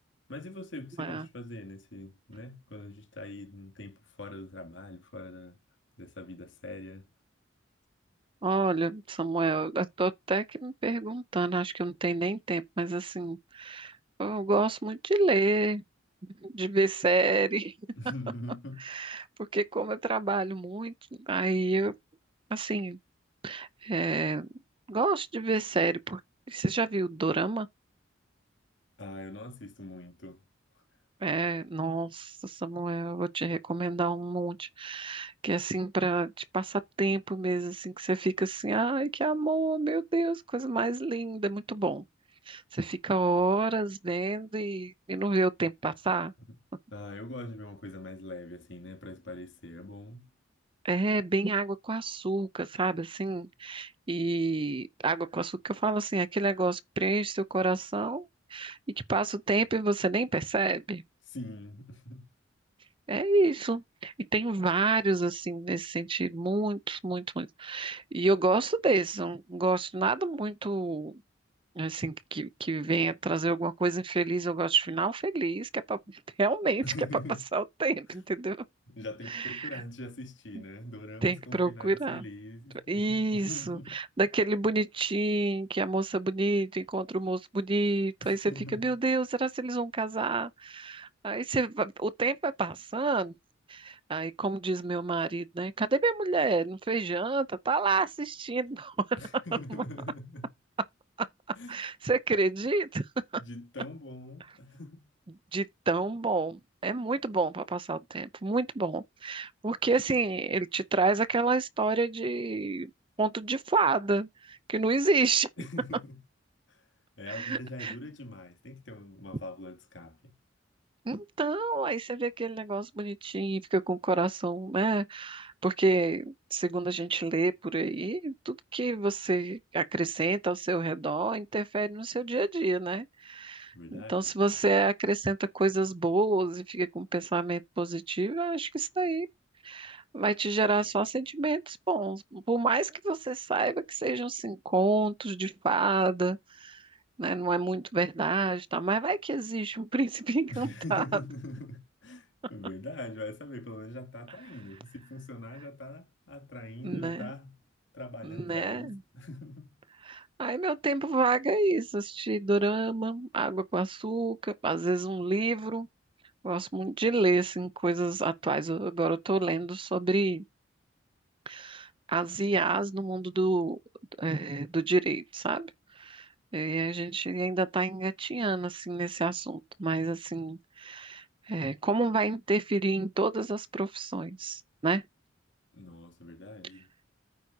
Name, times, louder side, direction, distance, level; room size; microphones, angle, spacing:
voice 1, 0.3-5.6 6.0-7.1 17.9-18.8 29.0-30.4 46.5-46.6 46.9-50.3 61.3-62.3 76.8-77.4 78.1-78.2 78.9-84.0 88.2-88.9 99.2-100.5 101.5-101.8 103.4-105.1 115.6-116.2 116.7-116.8 117.2-120.3 133.7-134.3 150.5-157.5 157.9-159.7 185.7-186.9, left 1 dB, 75° left, 2.8 m, -43 dB
voice 2, 8.4-15.8 16.4-17.7 18.8-19.3 19.5-20.9 21.2-21.9 22.5-23.0 23.4-24.5 24.9-26.2 26.5-27.7 31.2-42.0 42.5-46.3 50.8-58.8 59.1-61.0 63.1-71.1 71.8-76.0 76.4-76.8 77.5-78.6 79.3-79.8 81.2-82.2 82.9-93.3 93.7-99.2 99.7-99.8 101.7-103.1 105.5-112.9 113.2-115.5 117.3-117.9 121.1-139.3 139.6-146.8 147.2-151.0 156.8-157.3 158.2-159.0 160.1-165.9 166.4-170.4 171.5-173.8 174.2-175.7 176.0-185.0, right 3 dB, 25° right, 0.6 m, -29 dB
9.5 x 8.0 x 2.8 m
head